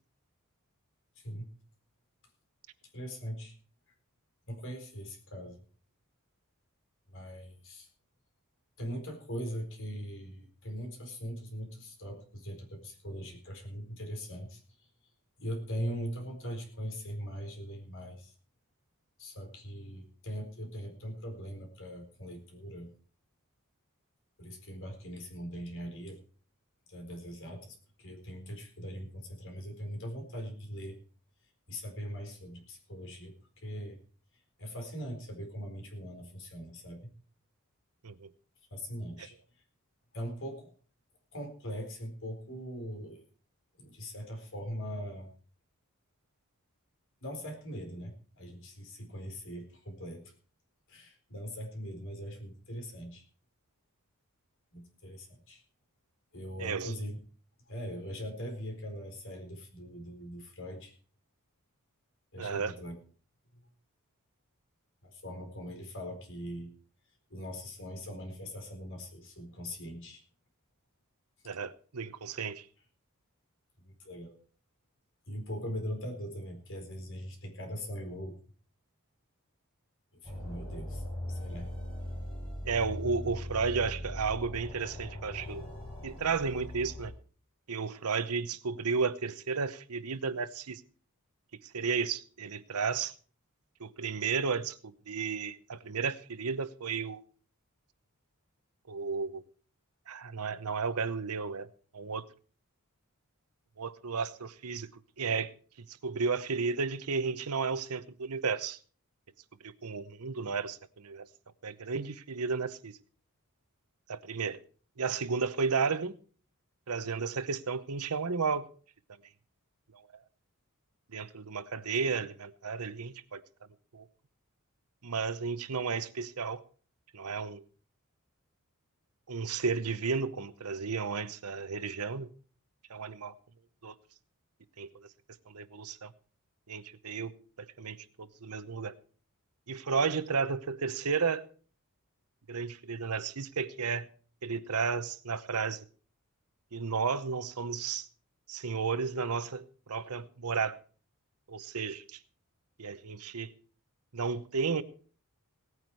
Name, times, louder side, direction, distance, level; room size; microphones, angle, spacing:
voice 1, 1.2-1.5 2.9-3.5 4.5-5.6 7.1-7.9 8.8-14.9 15.4-18.3 19.2-22.9 24.4-26.2 26.9-30.9 31.7-34.0 34.6-37.1 38.7-39.4 40.1-40.7 41.3-43.2 43.8-45.3 47.2-50.3 50.9-53.2 54.7-55.6 56.3-57.2 57.7-60.9 62.3-63.0 63.5-63.6 65.0-66.7 67.3-70.2 73.8-74.4 75.3-78.3 80.2-81.7, equal, 60° left, 4.3 m, -41 dB
voice 2, 56.6-56.9 62.4-62.7 71.4-72.6 82.6-85.6 86.0-87.1 87.7-90.8 91.6-93.1 93.8-97.2 98.9-99.4 100.1-102.2 103.8-104.9 105.2-105.5 106.0-108.8 109.6-111.3 111.6-113.0 114.1-114.6 115.0-116.1 116.9-118.7 119.9-120.1 121.1-123.4 123.9-124.1 125.0-126.6 127.1-127.6 129.3-132.3 132.9-133.3 133.8-133.9 134.8-135.1 135.5-136.1 136.7-137.3 137.6-138.9 139.7-141.5 142.5-144.1 144.4-145.8 146.7-148.1 148.5-150.8 151.5-152.2 152.8-153.5 154.1-154.8, right 5 dB, 85° right, 0.8 m, -33 dB
sound 1, 80.2-87.1, left 1 dB, 25° left, 7.1 m, -40 dB
18.0 x 9.5 x 4.7 m
head